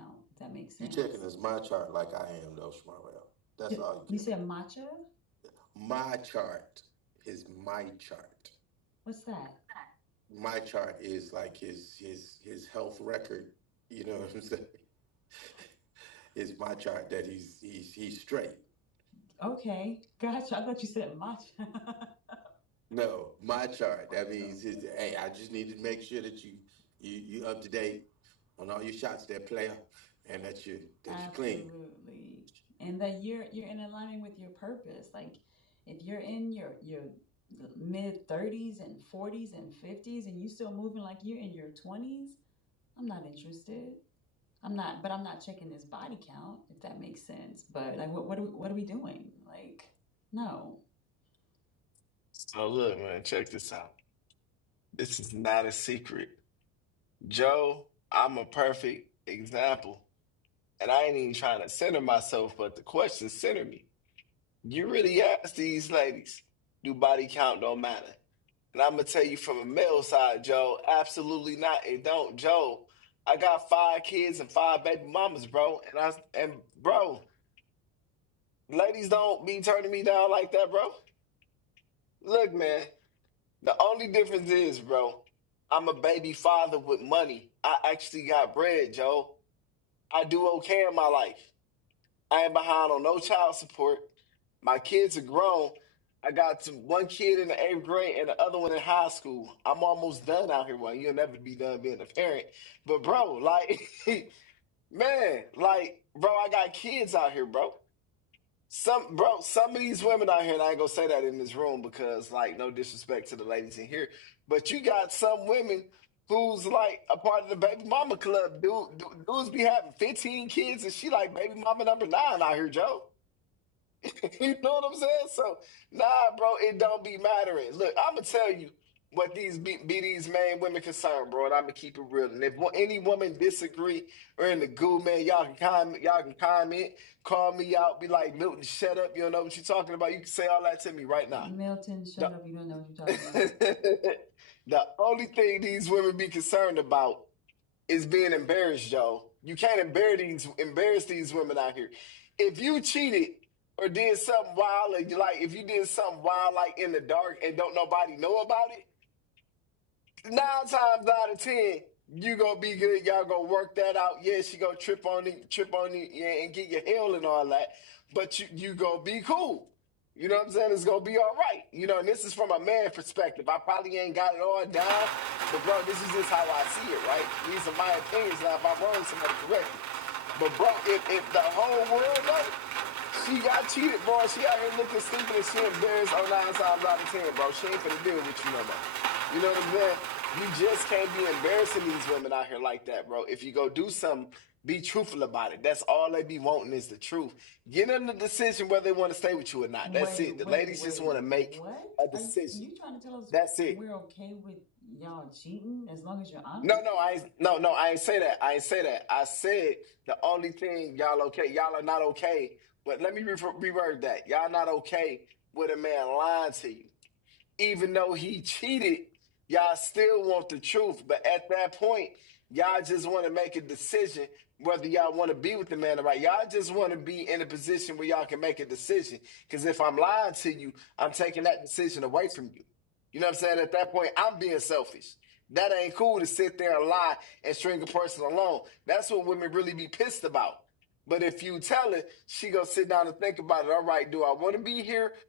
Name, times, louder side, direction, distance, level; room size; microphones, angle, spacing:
voice 1, 0.0-1.0 3.7-3.8 4.1-5.0 9.1-9.5 15.5-15.6 19.4-22.4 31.1-32.4 32.8-35.6 35.9-37.1 37.6-42.3 43.0-43.9 44.6-49.9 50.3-50.7 141.3-143.4 199.8-203.3 203.7-206.7 207.0-207.2, left 3 dB, 40° left, 5.7 m, -41 dB
voice 2, 0.8-3.2 3.6-4.2 5.6-6.6 7.2-8.3 9.7-9.9 10.3-13.5 13.9-14.6 15.3-18.6 22.9-28.0 28.2-31.7, right 12 dB, 80° right, 2.2 m, -38 dB
voice 3, 52.5-53.9 55.0-56.3 57.2-57.8 58.1-59.0 59.3-60.0 60.8-63.8 64.6-66.4 66.8-68.1 68.7-72.8 73.3-77.2 78.7-81.0 82.2-82.9 83.6-85.2 85.7-89.2 90.1-91.3 92.3-94.0 94.6-95.7 96.2-104.2 104.9-107.7 108.7-115.8 116.3-123.0 124.0-128.7 129.1-141.5 142.2-142.3 143.1-147.1 147.9-153.3 153.8-158.8 160.2-161.8 162.1-169.6 170.2-182.5 183.1-188.8 189.3-190.0 190.3-201.5 202.0-202.1 202.4-202.6 203.3-203.8 206.6-209.7 210.1-212.5 212.9-215.2 215.5-216.8 217.6-219.0 219.5-222.1 222.5-224.3 224.6-232.5 233.1-235.1 235.5-238.6 238.9-240.5 241.1-242.0 242.3-245.1, left 12 dB, 60° left, 1.2 m, -28 dB
Rain, 174.7-192.2, right 12 dB, 45° right, 1.2 m, -35 dB
17.0 x 11.0 x 2.4 m
supercardioid pair, 80°, 40 cm